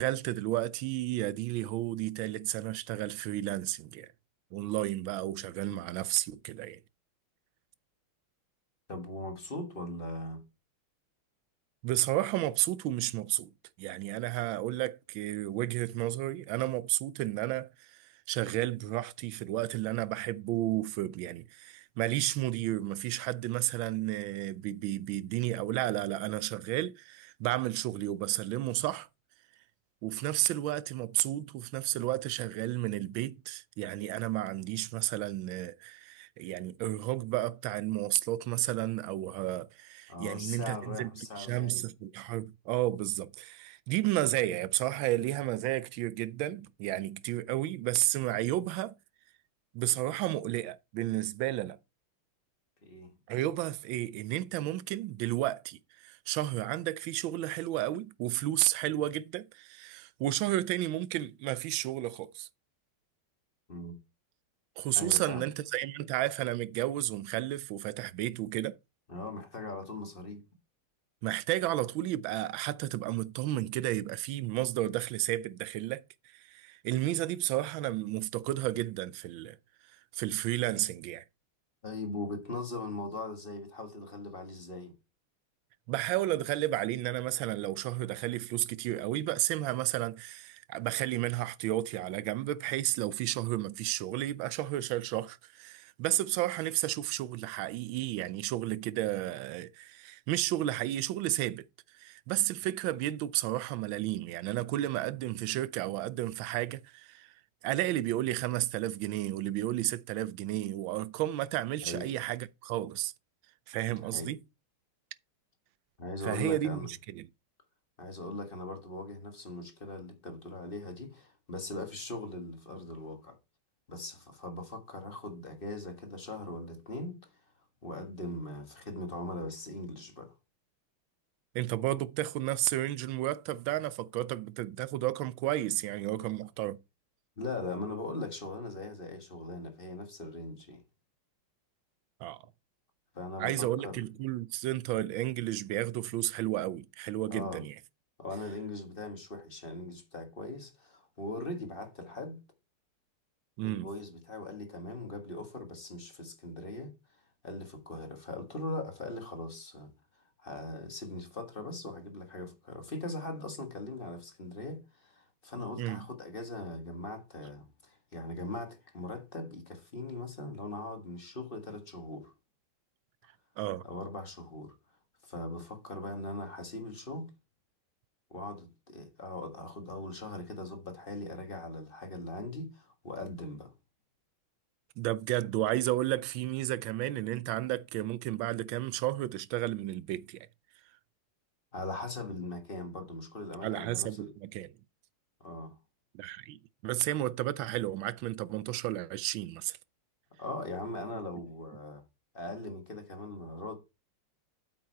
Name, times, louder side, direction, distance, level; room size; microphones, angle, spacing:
voice 1, 0.0-4.1 4.5-6.8 11.8-13.5 13.8-29.1 30.0-41.1 41.4-48.9 49.7-51.8 53.3-62.5 64.8-68.8 71.2-76.0 76.3-79.6 80.1-81.2 85.9-101.7 102.0-107.3 107.6-113.1 113.7-114.4 116.2-117.3 131.5-136.8 142.2-142.4 143.4-147.8 153.6-153.9 165.7-166.1 173.6-173.8 185.0-190.5 193.6-194.7 196.1-199.8, right 15 dB, 75° right, 1.3 m, -32 dB
voice 2, 8.9-10.4 40.1-41.9 52.8-53.1 63.7-63.9 64.9-65.5 69.1-70.4 81.8-84.9 111.8-112.1 114.0-114.3 116.0-116.9 118.0-123.4 123.9-127.3 127.8-130.3 136.1-136.2 137.4-140.8 143.1-144.0 147.3-147.6 148.2-152.4 153.6-156.9 157.4-159.9 160.4-172.3 173.8-174.7 175.2-177.3 178.3-183.7 191.7-194.3 195.4-195.8 200.4-202.0 202.3-203.8, left 2 dB, 30° left, 1.4 m, -40 dB
8.5 x 6.3 x 4.5 m
omnidirectional pair, 2.4 m